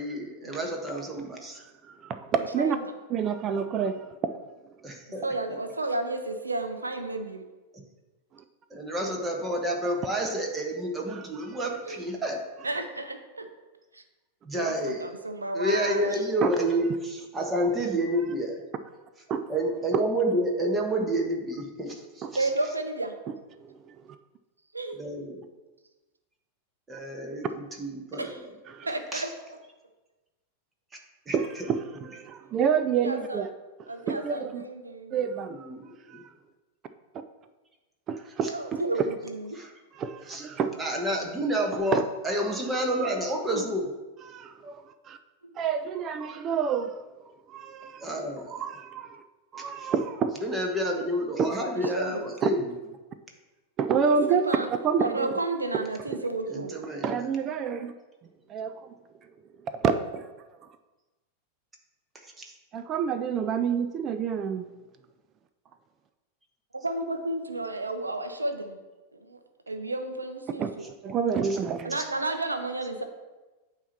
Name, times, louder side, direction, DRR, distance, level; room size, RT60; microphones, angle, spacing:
voice 1, 0.0-1.6 4.8-5.6 7.7-7.8 8.7-12.4 14.4-15.1 15.5-18.6 19.5-22.5 25.0-25.5 26.9-27.5 27.8-28.5 29.1-29.2 31.3-31.4 35.5-35.8 36.1-36.2 39.5-39.7 40.3-40.4 40.8-42.0 42.2-43.9 48.0-48.5 49.8-49.9 50.4-52.6 56.5-57.2 62.4-62.5 72.0-72.1, right 1 dB, 15° right, 1 dB, 1.2 m, -29 dB
voice 2, 1.6-2.8 3.1-4.4 8.3-8.4 11.1-11.6 16.4-16.5 19.3-19.4 22.2-22.4 23.6-24.2 28.7-28.9 31.3-33.5 34.2-34.6 35.1-35.7 36.1-36.2 38.1-38.8 39.9-40.9 41.7-42.1 42.4-42.6 44.2-45.2 45.6-46.9 47.5-48.1 48.5-49.2 49.5-50.4 51.4-51.6 52.4-52.5 53.8-54.5 54.8-55.3 56.1-56.2 57.0-57.9 58.5-58.9 59.7-60.3 62.7-64.6 70.6-72.0, right 6 dB, 30° right, 10 dB, 0.4 m, -29 dB
voice 3, 5.2-7.4 11.8-12.0 12.6-13.5 14.5-16.1 22.4-23.1 24.7-25.0 28.1-28.4 28.8-29.3 33.0-33.4 33.9-35.3 38.4-39.0 39.2-39.4 43.5-43.7 51.9-52.3 54.3-54.7 55.0-56.7 66.8-68.8 69.1-69.4 69.7-70.7 71.8-73.0, right 2 dB, 80° right, 6 dB, 0.7 m, -32 dB
8.6 x 3.0 x 6.1 m, 1.2 s
figure-of-eight pair, 90°, 0 cm